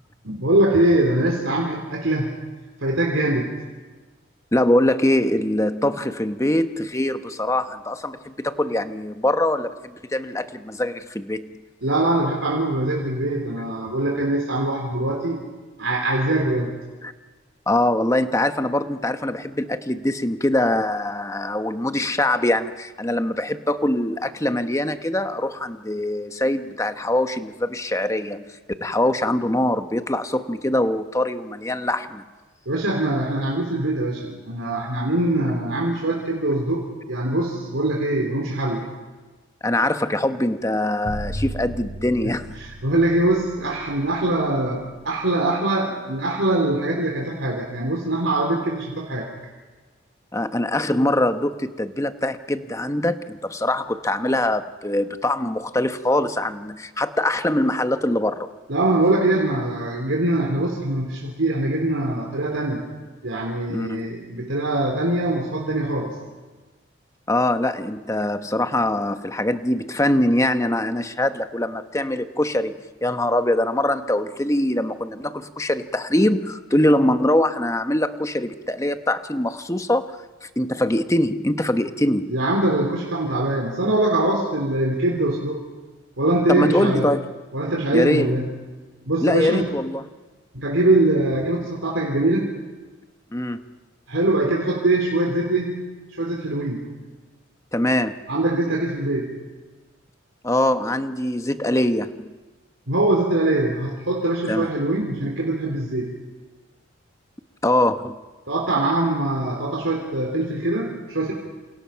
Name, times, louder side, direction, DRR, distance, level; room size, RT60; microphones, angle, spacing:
voice 1, 0.2-2.3 2.8-3.5 11.8-15.4 15.8-16.7 32.7-38.9 42.2-49.3 58.7-62.8 63.2-66.2 82.3-85.6 86.2-87.1 87.5-88.5 89.1-89.7 90.5-92.5 94.1-96.8 98.3-99.3 102.9-106.1 108.5-111.3, right 2 dB, 80° right, -1 dB, 3.6 m, -23 dB
voice 2, 4.5-11.6 17.0-17.1 17.7-28.5 28.8-32.3 39.6-42.5 50.3-58.5 63.7-64.1 67.3-82.3 86.5-87.2 87.9-88.4 89.2-90.0 93.3-93.7 97.7-98.1 100.4-102.3 104.5-104.7 107.6-108.2, left 1 dB, 15° left, 9 dB, 1.0 m, -23 dB
sound 1, 41.0-45.1, right 1 dB, 45° right, 2.0 m, -35 dB
28.5 x 28.0 x 5.8 m, 1.3 s
head